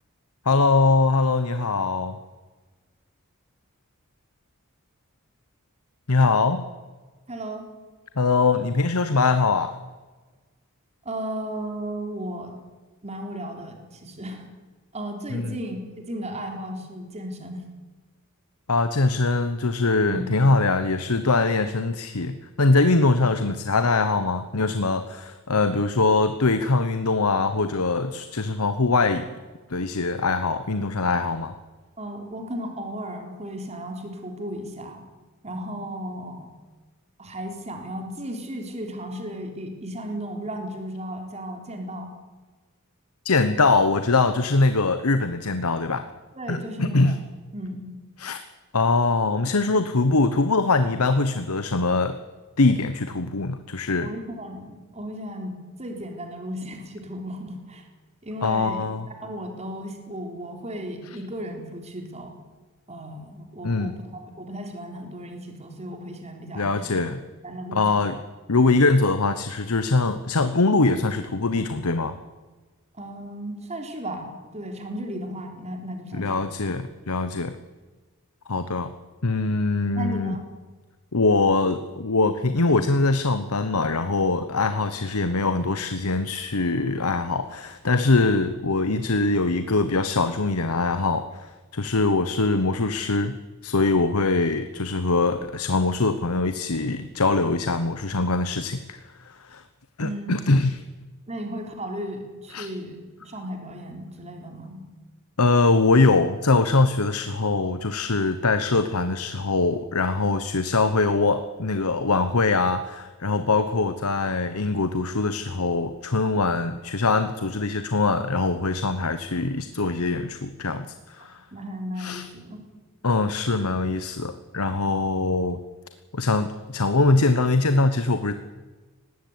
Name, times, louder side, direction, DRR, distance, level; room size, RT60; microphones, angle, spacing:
voice 1, 0.4-2.2 6.1-6.6 8.2-9.7 15.3-15.6 18.7-29.3 29.7-31.5 43.2-46.1 46.5-47.2 48.2-48.4 48.7-52.2 52.6-54.1 58.4-59.1 63.6-63.9 66.5-67.2 67.7-68.2 68.5-72.2 76.1-77.6 78.5-78.9 79.2-80.4 81.1-93.4 93.6-99.6 100.0-100.8 102.5-102.7 105.4-121.4 122.0-122.3 123.0-125.6 126.1-128.3, left 3 dB, 90° left, 10 dB, 1.1 m, -22 dB
voice 2, 7.3-7.7 11.1-12.6 13.0-14.5 14.9-17.6 20.0-20.3 32.0-35.0 35.4-36.5 37.2-42.1 46.4-47.2 47.5-47.9 54.0-57.8 58.2-58.8 59.2-62.4 62.9-67.0 67.4-68.1 72.9-76.5 79.9-80.5 100.0-100.4 101.3-104.8 121.2-122.6, equal, 30° right, 3 dB, 3.8 m, -35 dB
19.5 x 16.5 x 9.6 m, 1.3 s
head